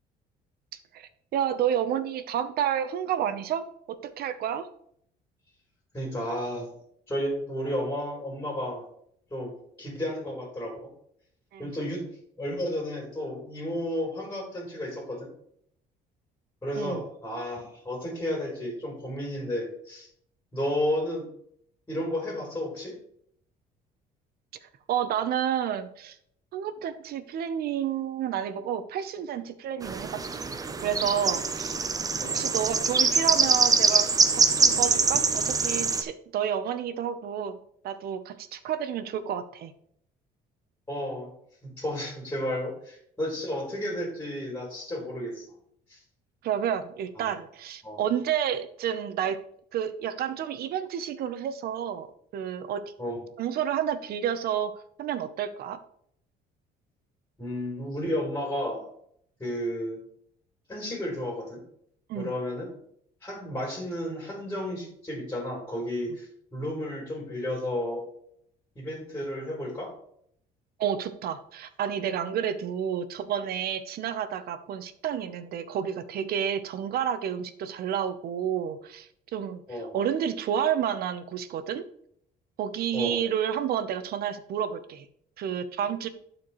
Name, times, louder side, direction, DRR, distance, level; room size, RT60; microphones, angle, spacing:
voice 1, 0.9-4.7 11.5-11.7 16.8-17.0 24.6-26.2 26.5-31.8 32.2-37.6 37.8-39.7 46.4-49.4 49.7-52.1 52.3-52.9 53.4-55.8 62.1-62.3 70.8-81.8 82.6-85.1 85.4-86.1, right 9 dB, 65° right, 12 dB, 0.8 m, -30 dB
voice 2, 5.9-6.7 7.1-8.8 9.3-9.5 9.8-10.9 11.6-12.0 12.4-15.3 16.6-20.1 20.5-21.2 21.9-22.9 32.3-32.5 40.9-41.3 41.6-45.5 45.9-46.0 47.2-47.3 47.8-48.0 53.0-53.2 57.4-58.8 59.4-60.0 60.7-61.6 62.1-62.7 63.2-68.0 68.8-69.9 79.7-80.0 82.9-83.2, left 1 dB, 15° left, -2 dB, 3.6 m, -32 dB
sound 1, 29.8-36.0, right 4 dB, 20° right, 0.6 m, -24 dB
12.0 x 4.4 x 3.1 m, 0.67 s
cardioid pair, 110°, 17 cm